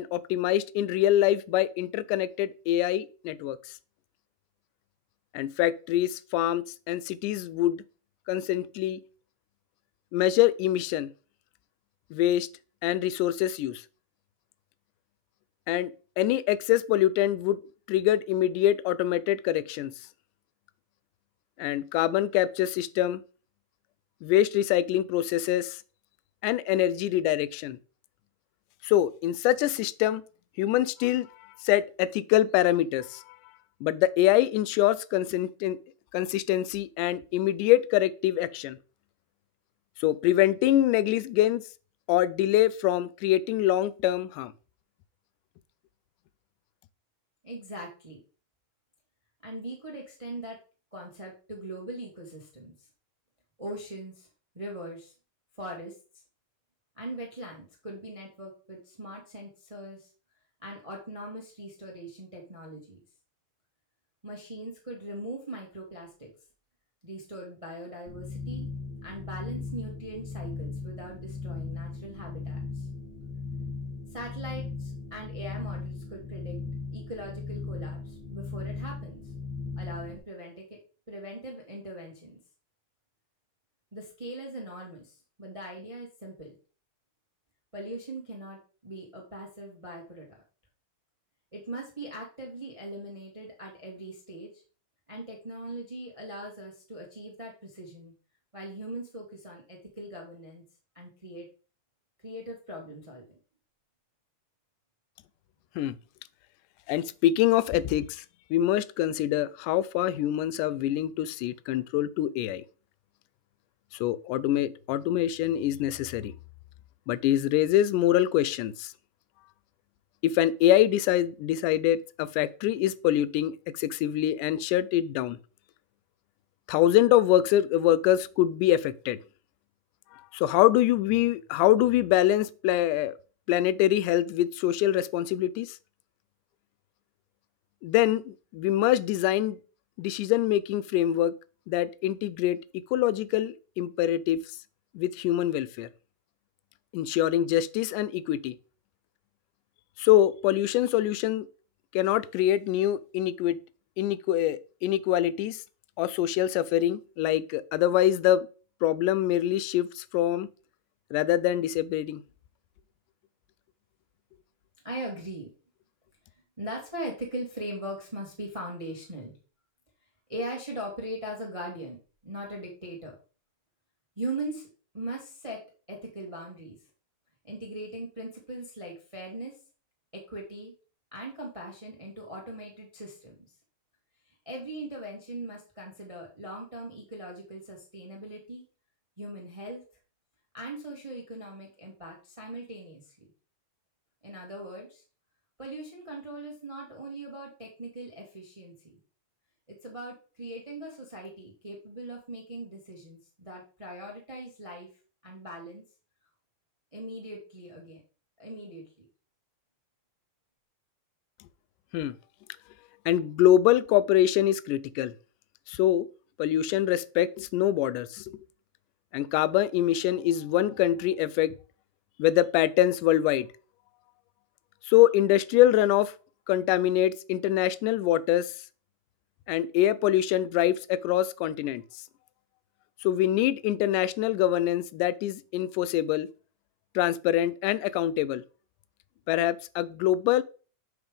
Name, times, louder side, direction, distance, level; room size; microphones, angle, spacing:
voice 1, 0.0-3.6 5.3-7.8 8.3-9.0 10.1-11.1 12.1-12.5 12.8-13.8 15.7-17.6 17.9-19.9 21.6-23.2 24.2-25.8 26.4-27.8 28.8-30.2 30.6-31.3 31.6-33.4 33.8-35.8 36.1-38.8 40.0-41.6 42.1-44.5 105.8-106.0 106.9-108.2 108.5-112.6 114.0-116.3 117.1-118.9 120.2-125.4 126.7-129.2 130.3-133.2 133.5-135.8 137.8-139.6 140.0-141.3 141.7-142.6 142.9-144.4 145.0-145.9 146.9-148.5 150.0-151.5 151.9-153.6 154.0-155.6 156.0-158.5 158.8-160.5 161.1-162.2 211.9-212.1 213.1-215.1 215.7-216.1 216.4-218.4 219.1-221.5 222.2-223.5 224.9-226.1 226.5-228.5 229.5-231.8 233.0-236.3 237.0-238.4 239.3-240.4, left 13 dB, 80° left, 2.0 m, -24 dB
voice 2, 47.4-48.2 49.4-50.6 50.9-52.7 53.6-54.3 54.5-55.1 55.6-55.9 57.0-60.1 60.6-63.0 64.2-66.3 67.0-68.7 69.0-72.9 74.1-76.6 76.9-79.2 79.8-80.8 81.1-82.4 83.9-86.5 87.7-90.3 91.5-94.6 95.1-98.1 98.5-100.6 100.9-101.5 102.2-103.2 164.8-165.5 166.6-169.4 170.3-172.0 172.2-173.1 174.2-174.7 174.9-176.8 177.4-179.6 180.1-180.7 181.1-183.4 184.4-188.7 189.2-189.8 190.5-193.3 194.2-195.0 195.6-198.7 199.7-204.9 205.2-205.8 206.9-208.0 208.4-208.9, right 1 dB, 25° right, 0.6 m, -40 dB
sound 1, 68.1-80.2, left 4 dB, 55° left, 1.3 m, -37 dB
8.0 x 3.5 x 5.0 m
omnidirectional pair, 3.9 m